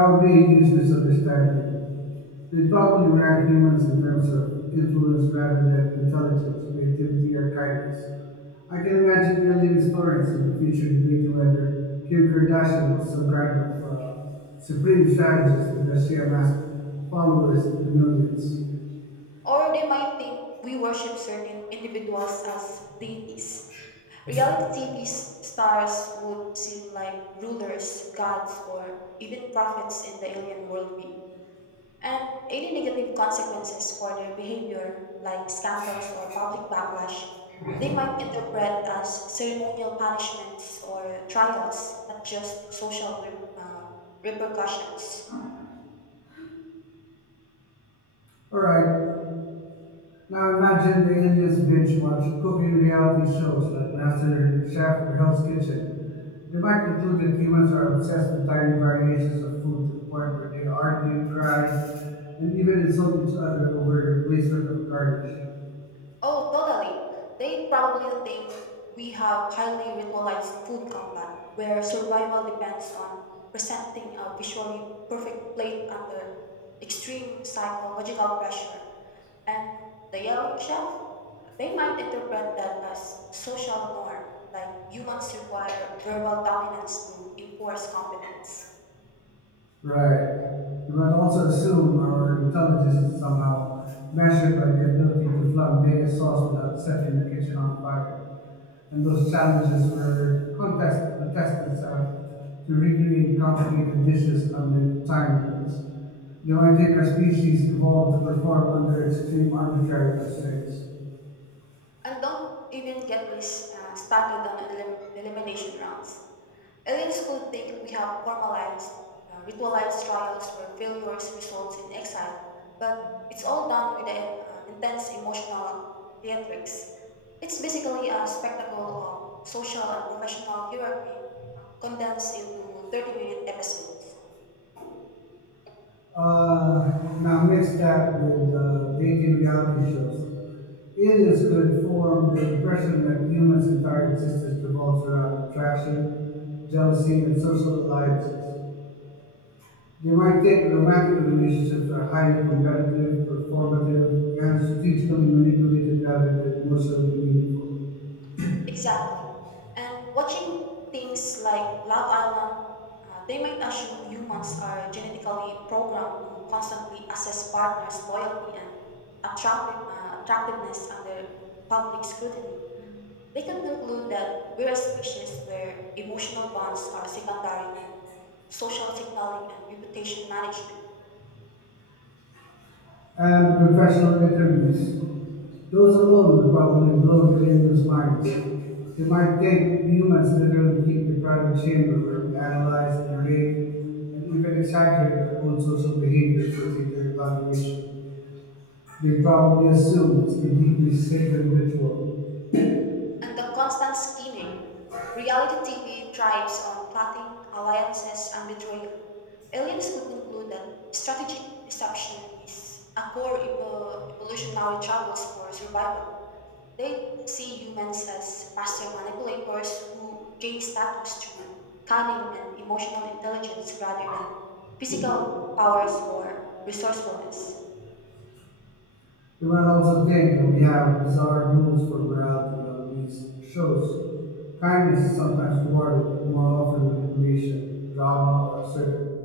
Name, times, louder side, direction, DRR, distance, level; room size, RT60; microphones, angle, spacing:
voice 1, 0.0-1.8 2.5-7.9 8.7-11.7 12.1-14.2 14.6-16.6 17.1-18.5 23.7-23.9 24.3-24.4 37.6-38.0 45.3-45.7 46.3-46.6 48.5-49.0 50.3-55.8 56.5-59.8 60.1-61.8 62.4-65.3 68.5-68.6 85.1-85.2 89.8-90.3 90.9-93.7 94.1-98.1 98.9-102.1 102.7-105.6 106.4-110.8 134.8-135.0 136.1-140.2 141.0-146.1 146.6-148.4 150.0-157.6 158.4-158.6 164.3-164.5 176.6-176.7 183.2-184.9 185.7-188.5 189.0-193.5 194.1-197.8 198.9-202.0 202.5-202.8 204.4-204.6 204.9-205.2 221.4-221.5 224.1-224.2 224.9-225.1 227.4-227.5 229.4-233.9 234.6-239.0, left 1 dB, 35° left, -4 dB, 2.1 m, -21 dB
voice 2, 19.4-23.6 24.1-28.9 29.2-31.1 32.0-37.3 37.8-41.9 42.2-43.3 43.6-43.9 44.2-45.2 66.2-67.0 67.4-68.5 69.0-71.3 71.6-73.2 73.5-74.8 75.1-76.3 76.9-78.8 79.5-79.7 80.1-80.8 81.6-84.2 84.5-88.1 88.4-88.6 90.4-90.5 112.0-112.4 112.7-116.2 116.9-118.9 119.3-122.4 122.8-122.9 123.4-125.7 126.2-126.8 127.5-129.1 129.4-131.2 131.6-134.1 152.5-152.6 158.7-159.2 159.7-160.6 160.9-162.6 163.0-168.7 169.2-171.2 171.7-172.6 173.3-174.3 174.6-177.9 178.5-179.6 179.9-180.7 203.2-204.5 205.1-209.0 209.5-210.6 210.9-211.4 211.7-216.0 216.8-217.0 217.3-221.5 221.9-224.3 224.8-225.2 225.6-226.3 226.7-227.5, left 1 dB, 15° left, 0 dB, 3.2 m, -29 dB
10.5 x 5.7 x 6.8 m, 2.1 s
cardioid pair, 50°, 50 cm